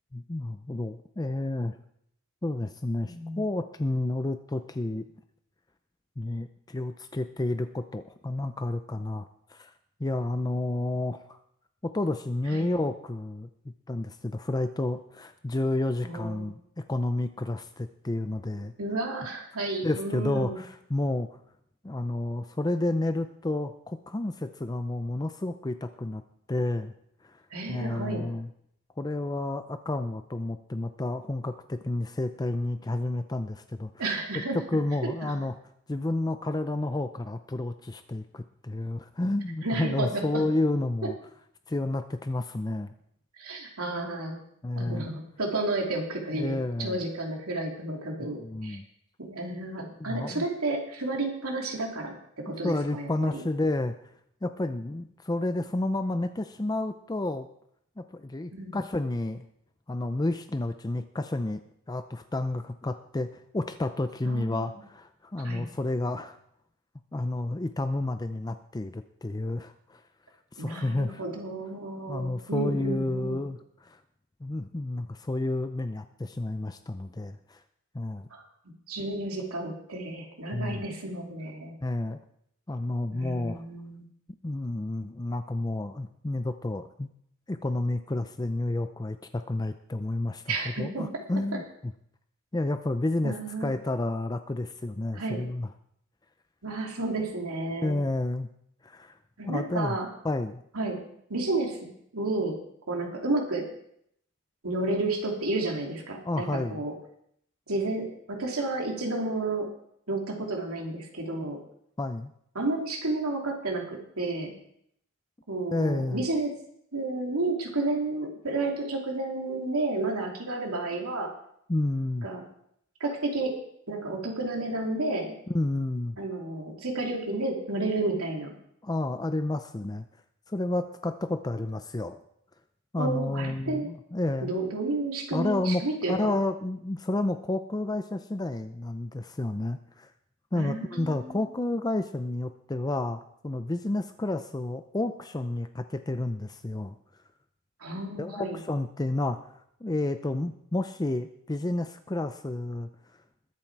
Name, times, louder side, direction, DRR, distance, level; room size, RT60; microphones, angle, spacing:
voice 1, 0.1-1.7 2.4-5.0 6.2-9.7 10.0-11.4 11.8-13.5 13.9-18.7 19.8-21.3 21.8-26.2 26.5-26.9 27.2-27.4 27.7-28.5 29.0-33.9 34.7-35.6 35.9-41.2 41.7-42.9 44.6-45.1 46.3-47.0 48.2-48.9 50.0-50.4 52.6-54.0 54.4-57.5 58.0-59.5 59.9-61.6 61.9-66.4 67.1-70.0 70.5-71.2 72.1-74.0 74.4-77.6 77.9-78.3 80.5-80.8 81.8-82.2 82.7-83.6 84.4-87.1 87.5-91.9 92.5-93.3 93.6-95.7 97.8-98.5 98.8-99.2 99.5-100.0 100.2-100.6 106.2-106.8 112.0-112.3 115.7-116.2 121.7-122.3 125.5-126.2 128.8-130.0 130.5-132.2 132.9-134.5 135.3-135.8 136.1-140.1 140.5-146.9 148.2-149.4 149.8-152.9, left 2 dB, 20° left, 9 dB, 0.5 m, -30 dB
voice 2, 3.1-3.4 12.5-12.7 16.0-16.5 18.8-20.6 27.5-28.2 34.0-34.6 35.2-35.4 39.6-40.4 43.4-44.4 44.7-48.8 49.2-53.4 58.5-58.8 64.3-64.8 65.4-65.7 70.6-73.4 78.3-78.4 78.9-81.7 83.2-84.1 90.5-91.1 93.2-93.7 95.1-95.5 96.6-98.0 99.4-100.1 100.7-101.0 101.3-102.6 102.9-103.7 104.6-106.9 107.7-109.7 110.1-111.6 112.5-114.5 115.5-116.5 116.9-121.3 122.2-122.5 123.0-123.6 123.9-125.4 126.2-128.6 133.0-133.9 134.4-136.3 140.5-141.5 147.8-148.6, right 2 dB, 85° right, 0 dB, 2.8 m, -31 dB
21.0 x 7.4 x 4.7 m, 0.71 s
head